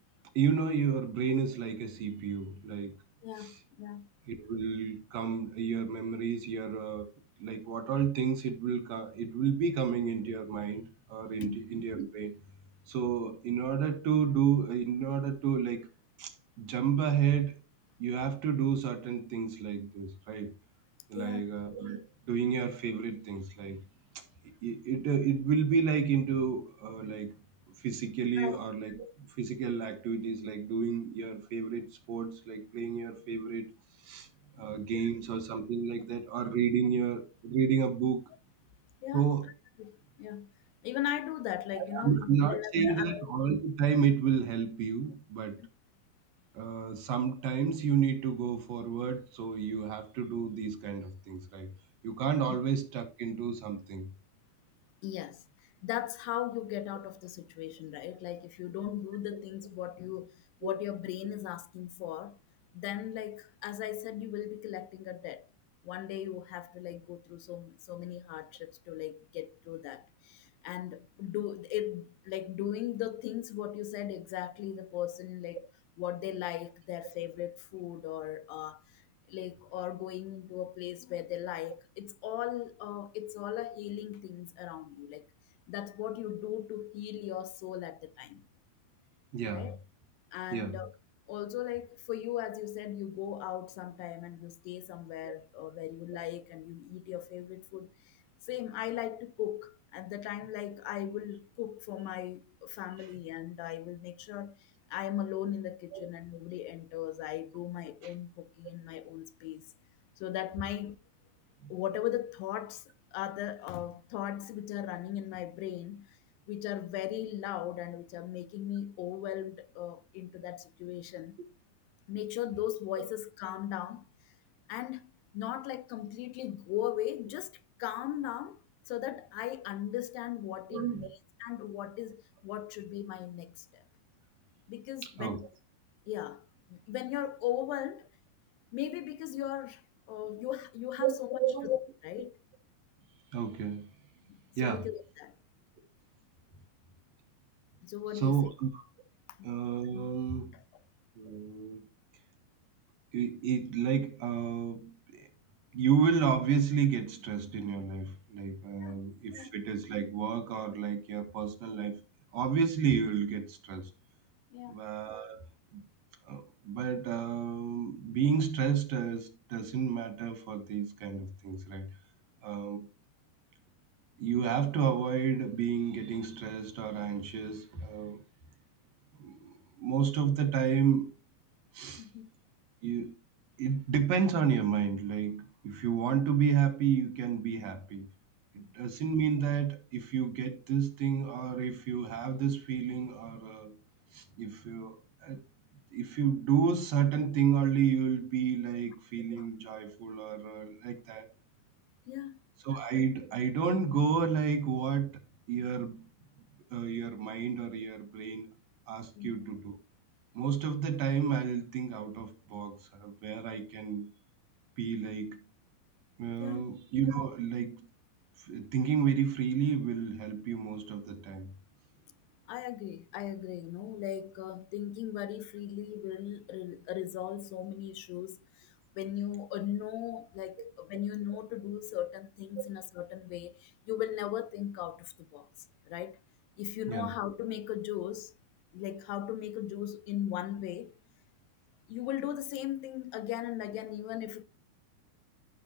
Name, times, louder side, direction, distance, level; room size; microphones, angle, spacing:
voice 1, 0.4-2.9 3.4-3.5 4.3-7.1 7.4-12.4 12.9-15.9 16.2-17.6 18.0-20.5 21.1-22.0 22.3-23.8 24.2-24.3 24.6-27.3 27.8-33.7 34.0-34.3 34.6-38.3 39.1-39.5 41.8-45.6 46.5-51.7 52.0-54.1 89.3-89.7 90.5-90.8 95.2-95.3 105.9-106.0 111.6-111.7 130.7-131.1 135.0-135.4 141.0-141.7 143.3-143.9 144.6-144.9 148.1-148.8 149.4-150.5 151.2-151.8 153.1-155.3 155.7-162.0 162.3-163.9 164.7-165.5 165.7-165.8 166.3-171.9 172.4-172.9 174.2-178.2 179.2-181.1 181.7-182.0 182.8-183.1 183.6-188.1 188.5-193.7 194.1-195.4 195.9-201.3 202.6-205.2 205.5-206.0 206.7-208.5 208.9-209.8 210.3-214.1 214.8-215.4 216.2-217.9 218.4-221.5 236.9-237.1, right 7 dB, 70° right, 3.1 m, -31 dB
voice 2, 3.2-4.1 11.4-11.6 21.1-21.5 28.4-28.7 34.6-34.7 39.0-39.3 39.8-40.5 40.8-43.3 45.6-45.7 55.0-62.4 62.7-65.5 65.8-75.6 76.0-78.8 79.3-85.2 85.7-88.4 89.5-89.8 90.3-90.9 91.3-98.1 98.5-109.6 110.2-111.0 111.7-112.8 113.1-116.2 116.5-121.4 122.1-124.0 124.7-128.6 128.9-131.1 131.4-133.8 134.7-135.5 136.1-138.1 138.7-139.8 140.1-142.4 144.3-145.3 147.8-148.5 149.4-149.6 150.5-150.6 158.8-159.0 159.3-159.5 164.5-164.8 182.0-182.3 188.6-188.7 199.4-199.5 202.1-202.4 209.2-209.5 216.3-216.6 222.5-235.5 235.9-236.2 236.6-238.3 238.7-241.0 241.9-244.4, left 13 dB, 80° left, 2.2 m, -38 dB
14.0 x 6.2 x 3.0 m
omnidirectional pair, 4.3 m